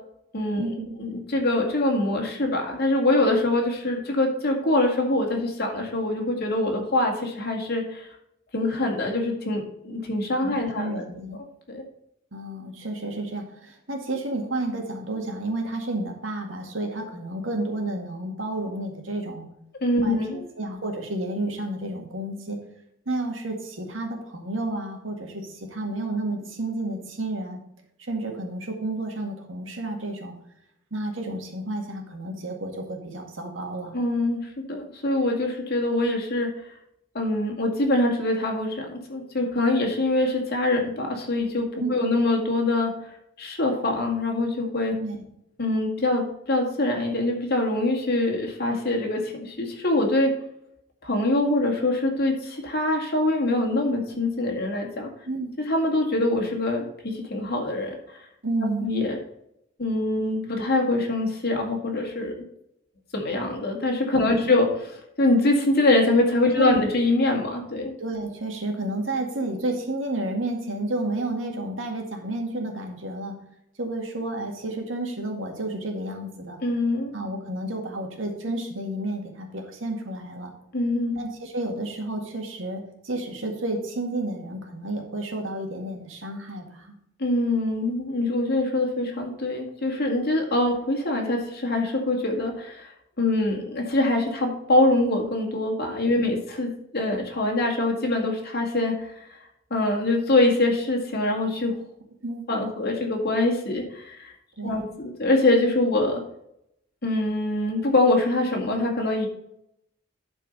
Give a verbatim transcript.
嗯，这个这个模式吧，但是我有的时候就是这个劲儿过了之后，我再去想的时候，我就会觉得我的话其实还是挺狠的，就是挺挺伤嗯，害他人太稳定。的，对。哦，确实是这样。那其实你换一个角度讲，因为他是你的爸爸，所以他可能更多的能包容你的这种坏脾嗯。气啊，或者是言语上的这种攻击。那要是其他的朋友啊，或者是其他没有那么亲近的亲人，甚至可能是工作上的同事啊这种，那这种情况下可能结果就会比较糟糕了。嗯，是的，所以我就是觉得我也是，嗯，我基本上是对他会这样子，就可能也是因为是家人吧，所以就不会有那嗯。么多的设防，然后就会，对。嗯，比较比较自然一点，就比较容易去发泄这个情绪。其实我对朋友或者说是对其他稍微没有那么亲近的人来讲，其嗯。实他们都觉得我是个脾气挺好的人，然后嗯。也，嗯，不太会生气，然后或者是怎么样的，但是可能只对。有就你最亲近的人才会才会知道你的这一面嘛，对。对，确实可能在自己最亲近的人面前就没有那种戴着假面具的感觉了，就会说，哎，其实真实的我就是这个样子的，啊，嗯。我可能就把我最真实的一面给他表现出来了。但嗯。其实有的时候确实，即使是最亲近的人，可能也会受到一点点的伤害吧。嗯，你说我觉得你说的非常对，就是你觉得呃，回想一下，其实还是会觉得，嗯，其实还是他包容我更多吧。因为每次，呃，吵完架之后，基本都是他先，嗯，就做一些事情，然后去嗯。缓和这个关系，这样对。子。而且就是我，嗯，不管我说他什么，他可能也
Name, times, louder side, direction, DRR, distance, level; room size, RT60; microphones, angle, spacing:
voice 1, 1.0-8.1 8.5-11.0 11.7-11.8 19.8-20.4 33.9-36.5 37.1-43.1 43.4-45.0 45.6-50.3 51.0-55.1 55.6-58.2 58.8-59.2 59.8-62.3 63.1-67.9 76.6-77.2 80.7-81.2 87.2-92.9 93.2-99.4 99.7-101.8 102.5-104.3 104.6-106.2 107.0-109.3, left 2 dB, 55° left, 1 dB, 2.2 m, -24 dB
voice 2, 10.5-11.4 12.3-19.5 20.0-22.6 23.1-27.6 28.0-30.4 30.9-34.0 41.8-42.2 45.0-45.2 55.3-55.5 58.4-58.9 64.2-64.4 66.6-66.8 68.0-73.4 73.8-76.6 77.1-80.5 81.2-86.9 102.2-102.5 104.6-104.9, right 2 dB, 85° right, 2 dB, 2.0 m, -31 dB
11.0 x 4.7 x 5.3 m, 0.78 s
head